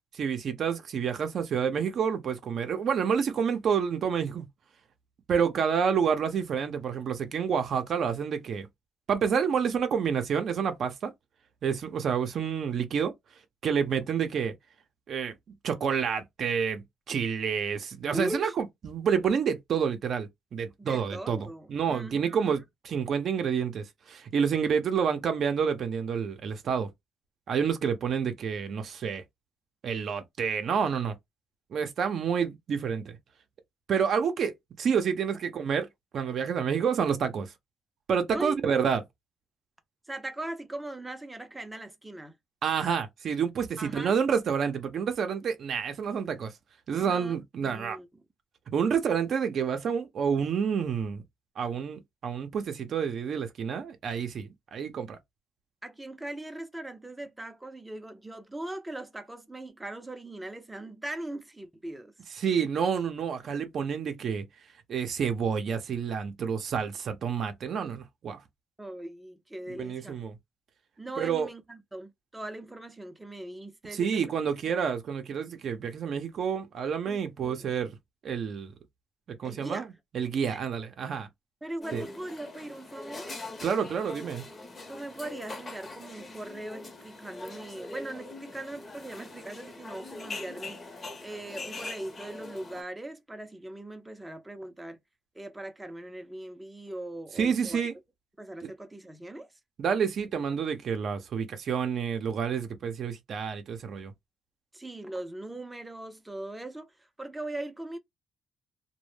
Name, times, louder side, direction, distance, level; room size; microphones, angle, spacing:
voice 1, 0.1-4.5 5.3-8.7 9.1-11.1 11.6-13.1 13.6-14.5 15.1-15.3 15.6-26.9 27.5-29.2 29.8-31.2 31.7-33.2 33.9-35.9 36.1-37.5 38.1-39.0 42.6-46.5 46.9-48.0 48.7-51.2 51.6-55.2 62.4-64.4 64.9-68.4 69.8-70.4 71.2-71.5 73.9-78.0 78.2-78.7 79.3-79.8 80.1-81.3 81.9-82.0 83.6-84.4 97.4-97.9 98.6-98.7 99.8-104.1, right 7 dB, 60° right, 0.5 m, -29 dB
voice 2, 18.1-18.5 20.8-22.6 35.6-35.7 38.3-38.6 40.1-42.4 43.8-44.2 47.0-48.1 55.8-62.1 68.8-70.2 71.0-74.4 77.1-77.7 79.4-79.9 80.5-80.6 81.6-83.4 84.9-90.8 91.2-95.0 95.3-97.8 98.4-99.5 104.7-108.0, right 1 dB, 10° right, 0.5 m, -40 dB
sound 1, 81.8-92.8, left 3 dB, 35° left, 0.8 m, -42 dB
2.1 x 2.0 x 3.1 m
cardioid pair, 90°, 0 cm